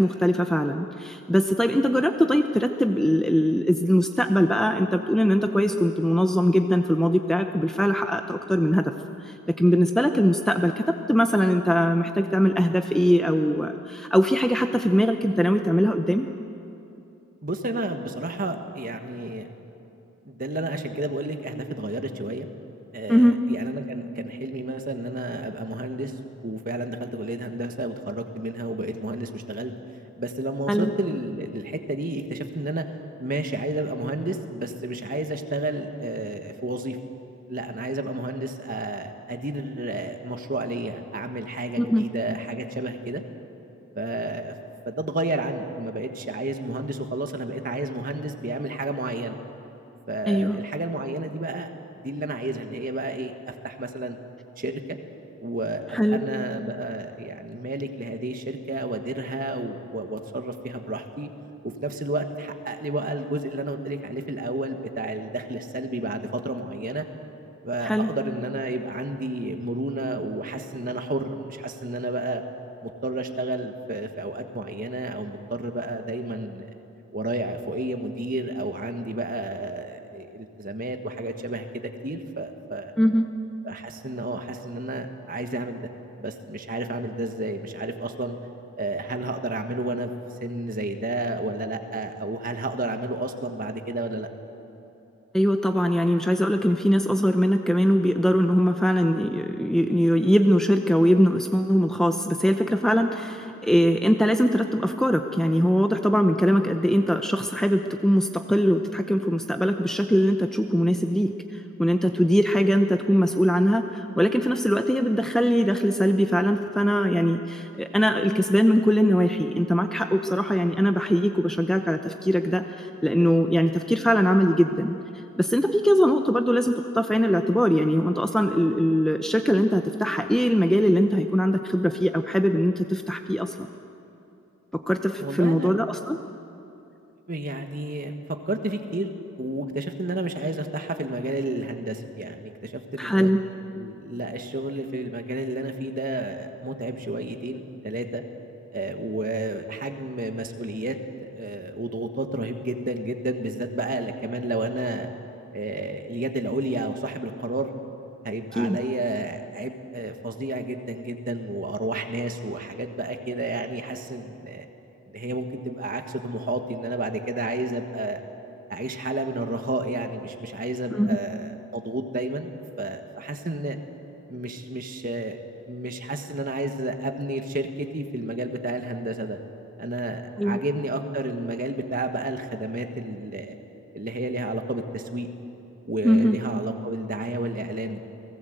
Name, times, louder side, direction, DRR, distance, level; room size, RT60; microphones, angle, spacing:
voice 1, 0.0-8.9 9.2-16.3 23.1-23.4 30.7-30.9 41.8-42.1 50.3-50.6 55.9-56.2 67.8-68.1 83.0-83.3 95.3-111.3 111.8-125.0 125.4-133.7 134.7-136.2 143.0-143.4 158.6-158.8 170.9-171.2 180.4-180.6 186.0-186.4, equal, ahead, 5 dB, 0.7 m, -21 dB
voice 2, 17.4-19.5 20.2-22.5 22.9-26.1 26.4-29.7 30.2-32.9 33.2-37.0 37.5-43.2 43.9-44.5 44.8-49.4 50.1-51.7 52.0-54.2 54.6-54.8 55.4-61.3 61.6-67.0 67.6-72.4 72.8-76.7 77.1-82.9 83.6-85.9 86.2-88.4 88.8-90.1 90.4-94.3 135.2-135.7 137.3-139.1 139.4-143.3 143.7-148.2 148.7-151.0 151.2-155.1 155.5-157.7 158.2-164.7 165.1-168.2 168.7-173.8 174.3-175.4 175.7-179.4 179.8-183.5 183.9-185.3 185.8-188.0, right 2 dB, 40° right, 6 dB, 1.5 m, -31 dB
29.5 x 18.5 x 8.0 m, 2.9 s
head